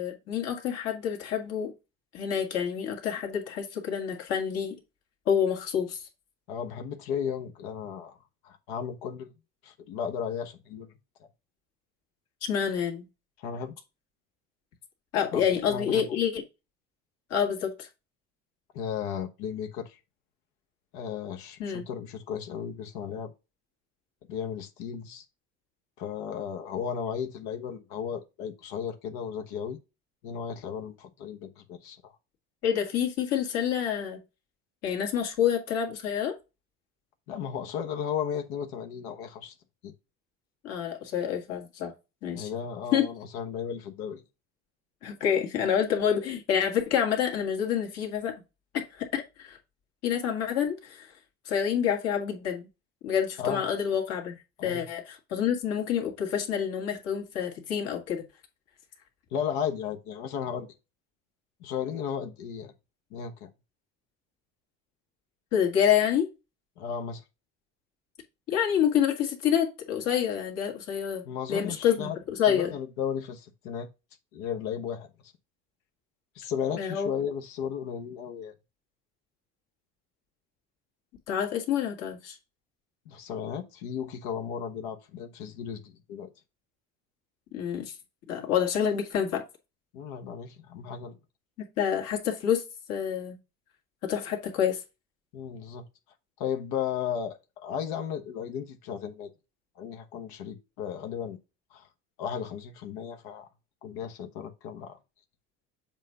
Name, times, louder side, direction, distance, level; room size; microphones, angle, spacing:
voice 1, 0.0-1.7 2.1-4.8 5.3-6.0 12.4-13.1 15.1-16.4 17.3-17.9 21.6-21.9 32.6-34.2 34.8-36.3 40.6-41.9 42.2-42.5 42.9-43.1 45.0-48.3 48.7-49.6 50.0-51.1 51.5-52.7 53.0-54.4 54.6-58.2 65.5-66.3 68.5-72.8 76.8-77.1 81.3-82.4 87.5-87.9 88.3-89.4 91.6-92.6 92.9-93.4 94.0-94.8, left 8 dB, 60° left, 2.0 m, -28 dB
voice 2, 6.5-8.2 8.4-9.3 9.6-10.9 13.4-13.7 15.3-16.1 18.7-20.0 20.9-23.3 24.3-25.2 26.0-29.8 30.2-32.1 37.3-39.5 39.8-39.9 42.3-44.2 53.4-53.6 54.6-54.9 59.3-60.7 61.6-62.7 63.1-63.5 66.8-67.2 71.2-72.2 72.5-73.9 74.3-75.1 76.3-78.5 83.1-86.3 89.9-91.2 95.3-95.8 96.4-99.3 99.8-101.4 101.7-101.9 102.2-103.5 103.8-105.0, left 8 dB, 80° left, 1.1 m, -35 dB
7.3 x 2.5 x 5.6 m
cardioid pair, 135°, 29 cm